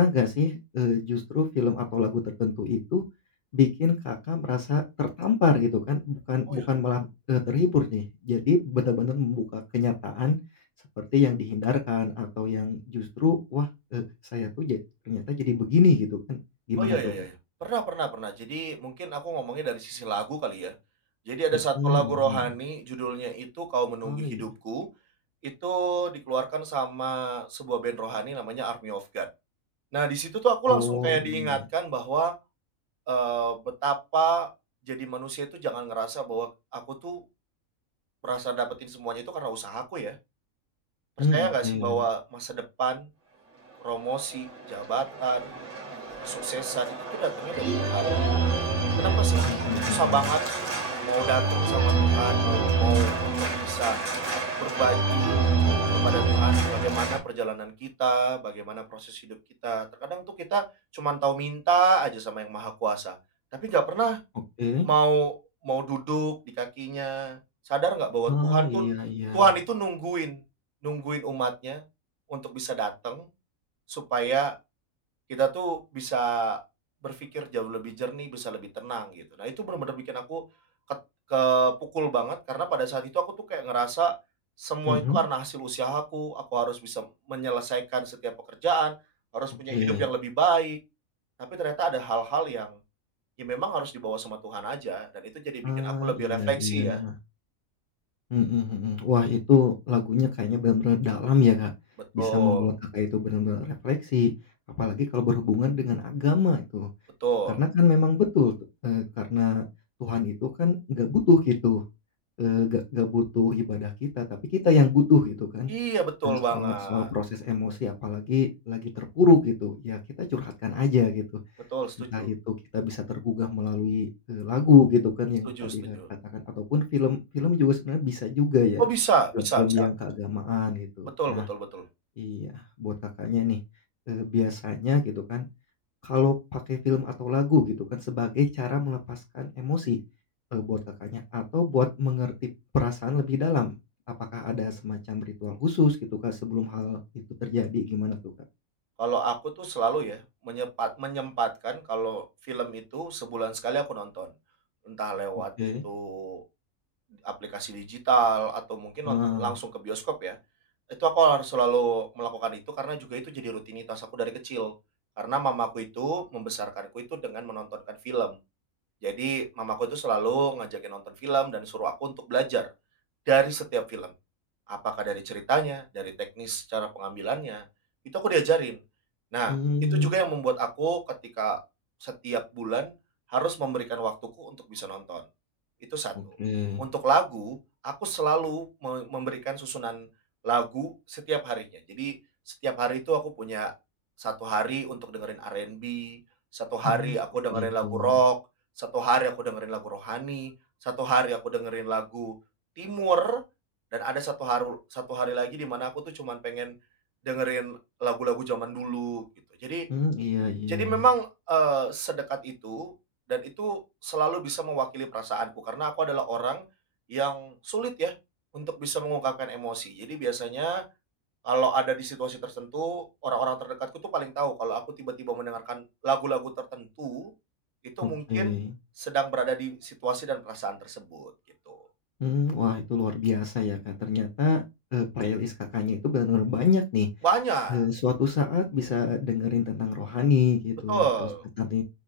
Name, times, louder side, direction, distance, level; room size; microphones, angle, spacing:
voice 1, 0.0-3.0 3.5-10.4 11.1-14.0 14.3-14.8 15.1-16.4 16.7-17.3 21.7-22.5 24.0-24.5 30.7-31.6 41.2-42.0 49.4-50.3 64.6-64.9 68.3-69.4 84.9-85.2 89.7-90.0 95.6-97.1 98.3-101.7 102.1-104.3 104.8-106.9 107.5-108.5 108.8-109.6 110.0-111.8 112.4-114.2 114.6-115.7 116.2-121.2 122.1-126.0 126.3-126.4 126.7-128.8 129.3-131.5 132.2-133.6 134.1-135.5 136.0-140.0 140.5-142.3 142.7-143.7 144.3-146.0 146.2-147.0 147.4-148.2 155.6-155.9 159.0-159.5 179.5-180.1 186.2-186.9 196.8-197.1 197.5-198.2 209.9-211.0 228.0-228.7 232.2-234.6 234.9-237.1 237.7-241.3 241.6-241.8, left 6 dB, 75° left, 0.4 m, -25 dB
voice 2, 16.8-17.3 17.6-20.7 21.3-24.9 25.4-29.3 29.9-32.3 33.1-34.5 34.9-37.2 38.2-40.2 41.2-43.1 43.8-45.5 46.2-48.2 49.0-49.5 49.9-50.4 51.0-53.3 53.6-54.0 54.6-55.4 55.9-59.4 59.6-60.2 60.5-60.6 60.9-63.2 63.6-64.2 64.9-65.3 65.6-67.4 67.7-68.9 69.3-70.4 70.8-71.8 72.3-73.3 73.9-74.5 75.3-76.6 77.0-80.4 81.3-83.2 83.5-84.1 84.6-88.3 88.6-88.9 89.3-90.8 91.6-92.8 93.4-97.0 102.2-102.7 107.2-107.6 115.7-117.1 121.7-122.3 125.6-126.1 128.8-129.9 131.2-131.8 149.0-154.3 154.9-155.5 155.8-156.4 157.2-160.4 161.0-164.7 165.2-168.4 169.0-172.7 173.3-174.1 174.7-177.6 178.1-178.8 179.3-179.6 179.9-181.0 181.4-181.6 182.0-182.9 183.3-185.2 185.9-186.4 186.8-187.6 187.8-190.1 190.4-192.2 192.6-193.7 194.2-196.2 196.5-198.4 198.8-200.5 200.8-202.3 202.8-203.4 203.9-206.7 207.3-209.2 209.6-209.9 210.7-212.9 213.3-216.6 217.1-218.1 218.5-220.8 221.4-227.3 228.0-228.5 229.0-231.3 231.7-231.8 237.2-237.9 240.9-241.4, right 5 dB, 70° right, 1.1 m, -28 dB
Organ, 44.0-57.2, right 4 dB, 45° right, 1.0 m, -26 dB
4.8 x 2.4 x 2.2 m
omnidirectional pair, 1.4 m